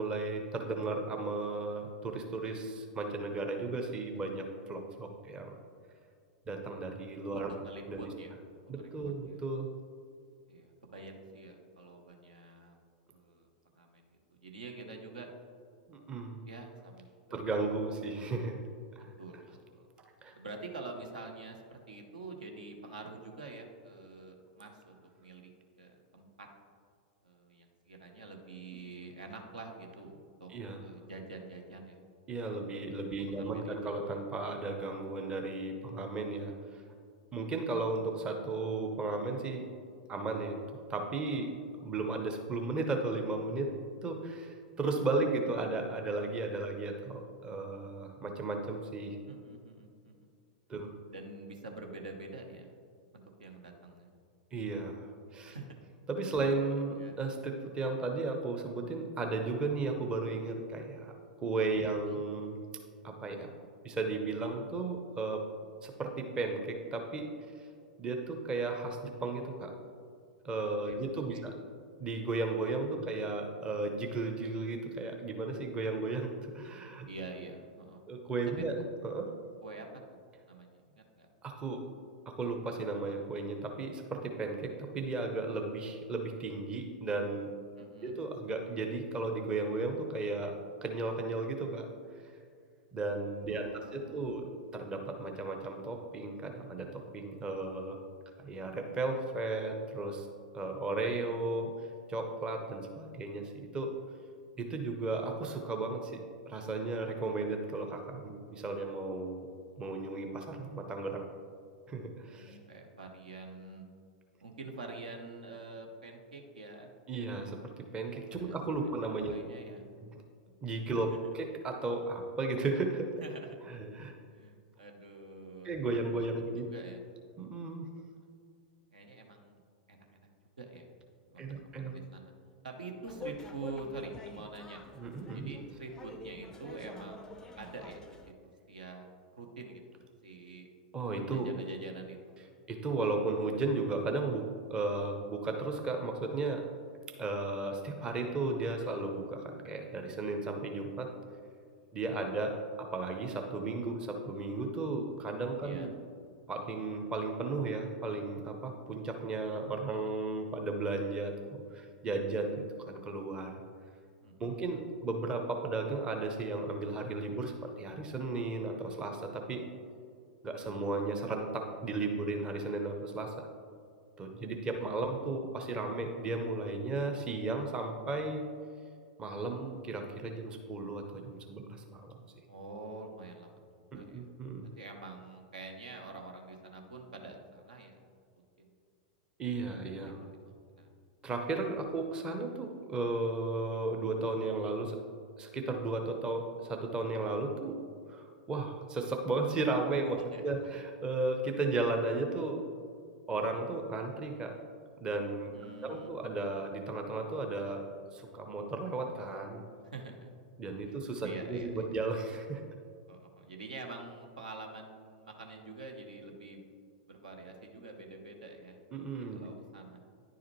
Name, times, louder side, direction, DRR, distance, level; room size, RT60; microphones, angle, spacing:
voice 1, 0.0-5.5 6.5-7.5 7.9-8.1 8.7-9.7 15.9-16.4 17.3-18.6 19.0-19.1 20.2-20.3 30.5-30.8 32.3-36.8 37.3-39.7 40.1-40.6 40.9-41.5 41.8-43.7 44.0-49.2 50.7-50.9 54.5-55.6 56.1-61.1 61.4-62.6 63.0-63.5 63.8-65.5 65.8-67.3 67.6-67.7 68.0-69.7 70.4-71.6 72.0-77.1 78.1-78.8 79.0-79.3 81.4-81.8 82.3-87.5 88.0-91.9 92.9-94.4 94.7-98.0 98.4-100.3 100.5-103.9 104.6-109.5 109.8-111.2 111.9-112.6 117.1-119.4 120.0-120.1 120.6-123.2 123.7-124.1 125.6-126.6 127.4-127.9 131.4-131.9 134.9-135.5 140.9-141.5 142.7-146.6 147.2-151.1 151.9-155.9 156.5-163.5 164.4-169.6 170.4-173.5 174.2-178.4 179.2-182.2 183.9-184.7 189.4-190.2 191.2-195.0 195.4-197.8 198.1-202.6 203.3-204.6 205.0-205.5 205.8-207.8 208.1-209.6 210.6-212.6 218.9-219.4, right 3 dB, 20° right, 3 dB, 0.7 m, -35 dB
voice 2, 7.3-8.3 8.7-8.8 9.3-9.4 10.5-12.8 13.1-13.5 13.8-15.3 16.5-17.1 17.9-18.0 19.2-19.4 19.7-19.9 20.3-25.5 25.8-26.5 27.2-30.5 30.8-32.0 33.3-33.9 49.3-50.3 51.1-52.8 53.1-54.1 55.5-55.8 57.0-57.1 61.8-62.2 70.9-71.4 77.1-78.0 78.6-78.7 79.6-80.2 80.5-81.3 87.8-88.1 93.5-94.3 112.2-113.8 114.4-116.9 118.3-118.5 119.3-119.8 121.1-121.2 123.2-123.6 124.3-125.7 126.1-127.0 128.9-129.6 129.9-130.3 130.6-130.9 131.3-132.3 132.6-134.8 135.3-138.3 138.7-139.1 139.4-139.8 140.2-140.7 141.3-142.4 155.6-155.9 164.2-164.6 174.3-174.5 174.8-174.9 182.5-183.6 183.9-184.3 184.8-188.0 188.6-188.7 190.0-190.9 200.2-200.4 205.5-206.1 209.8-210.3 210.8-211.0 211.2-211.9 213.1-216.7 217.1-218.8 219.3-220.0, right 3 dB, 70° right, 3 dB, 0.8 m, -47 dB
sound 1, 133.1-138.3, left 1 dB, 15° left, 0.4 m, -48 dB
10.0 x 4.8 x 3.0 m, 2.2 s
figure-of-eight pair, 95°, 4 cm